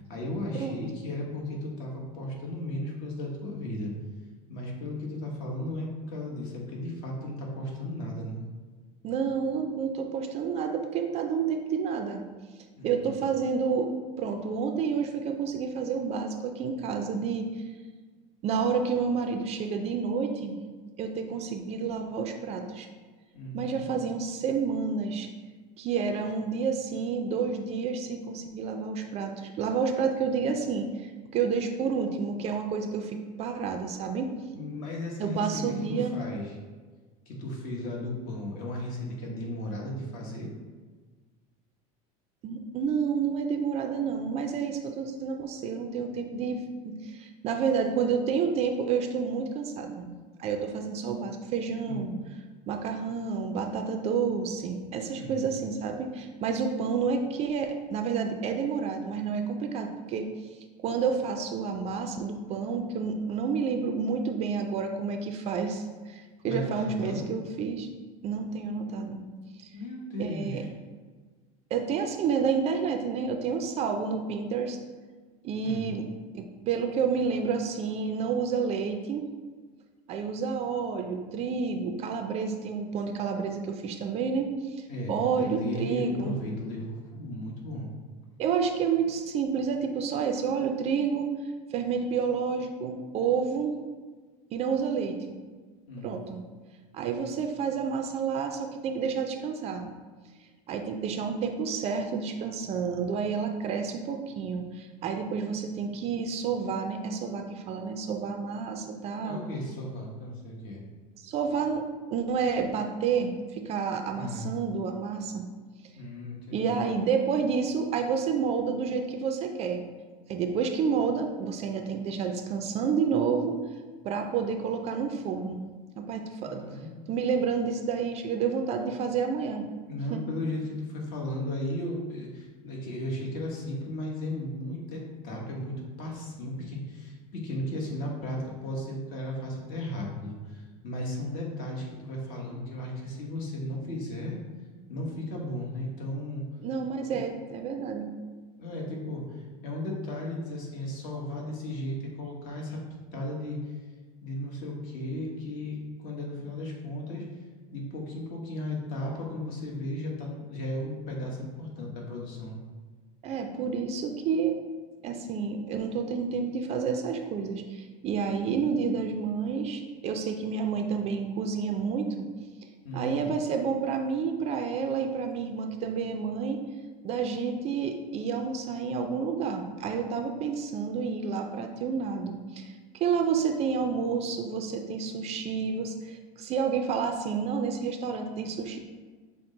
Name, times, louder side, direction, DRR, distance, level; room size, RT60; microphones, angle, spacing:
voice 1, 0.0-3.9 4.5-8.4 12.8-13.3 23.3-23.9 34.5-36.6 37.3-40.5 51.9-52.0 55.2-55.5 66.4-67.2 69.7-70.7 75.6-75.9 84.9-87.9 95.9-96.1 109.2-110.8 114.1-114.5 116.0-116.7 126.4-127.0 129.9-144.4 144.9-146.4 147.1-147.2 148.6-153.7 154.2-157.3 157.7-162.6 172.8-173.4, left 1 dB, 55° left, -1 dB, 1.1 m, -35 dB
voice 2, 9.0-12.2 12.8-13.9 14.2-17.5 18.4-20.5 21.0-22.9 23.5-25.3 25.8-34.3 35.2-36.2 42.4-50.1 50.4-52.2 52.7-60.3 60.8-67.9 68.2-69.2 69.6-69.7 70.2-70.6 71.7-74.8 75.4-76.1 76.3-79.3 80.1-86.3 88.4-91.3 91.7-93.7 94.5-95.4 96.0-96.4 96.9-99.8 100.7-109.4 111.2-115.5 116.5-119.8 120.3-123.6 124.0-125.6 126.0-126.6 127.1-129.7 130.1-130.2 146.6-148.1 163.2-164.5 165.0-172.3 172.9-176.6 177.0-188.8, right 6 dB, 35° right, 5 dB, 0.4 m, -29 dB
6.0 x 2.1 x 3.7 m, 1.4 s
supercardioid pair, 140°, 18 cm